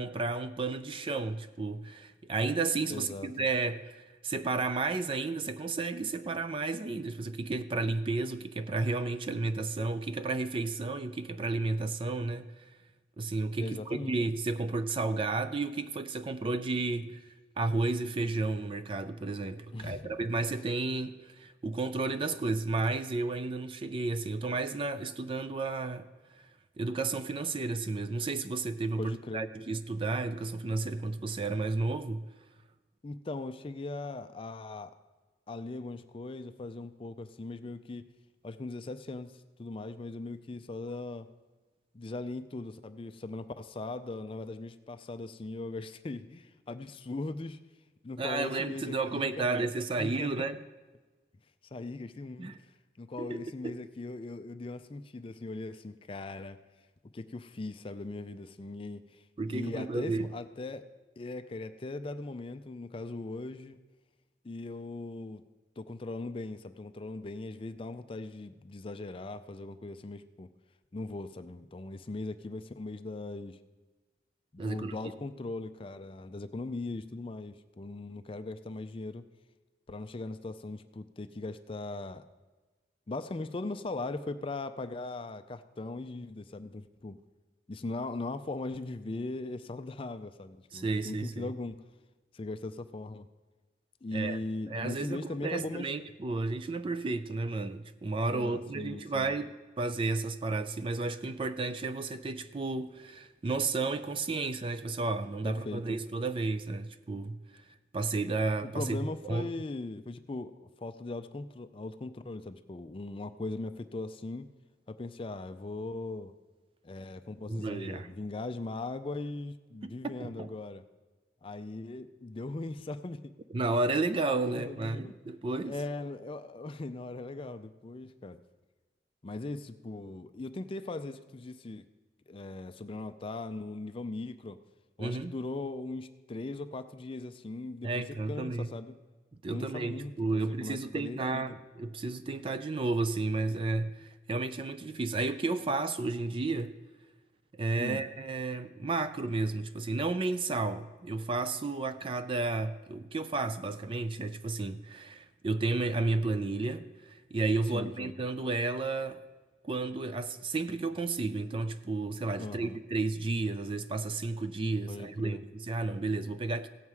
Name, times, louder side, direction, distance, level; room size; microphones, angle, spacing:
voice 1, 0.0-12.6 13.2-17.2 17.6-26.1 26.4-26.5 26.8-32.3 48.2-50.6 52.4-52.6 53.2-53.8 59.4-60.3 74.6-75.0 90.7-91.5 94.1-94.4 94.7-107.4 107.9-109.0 109.3-109.5 117.5-118.1 119.8-119.9 120.2-120.5 123.5-125.8 135.0-135.3 137.8-138.7 139.4-146.7 147.5-159.2 159.6-166.7, right 3 dB, 30° right, 0.4 m, -32 dB
voice 2, 2.9-3.5 13.5-14.1 19.7-20.2 29.0-29.5 33.0-34.9 35.5-38.0 38.4-39.3 39.6-41.3 41.9-47.6 48.0-50.5 51.7-52.5 53.0-56.6 57.1-60.9 61.2-63.8 64.4-65.4 65.8-70.5 70.9-73.6 74.5-79.2 79.9-82.2 83.1-87.2 87.7-91.8 92.3-93.3 94.0-95.9 98.3-99.3 105.4-106.0 108.6-114.5 114.9-116.3 116.8-120.8 121.4-123.2 124.5-125.1 125.6-128.4 129.2-131.8 132.3-134.6 135.0-138.9 139.5-141.6 147.8-148.0 157.7-158.1 162.4-162.8 164.9-165.4, left 2 dB, 30° left, 0.4 m, -39 dB
16.5 x 7.3 x 4.7 m
head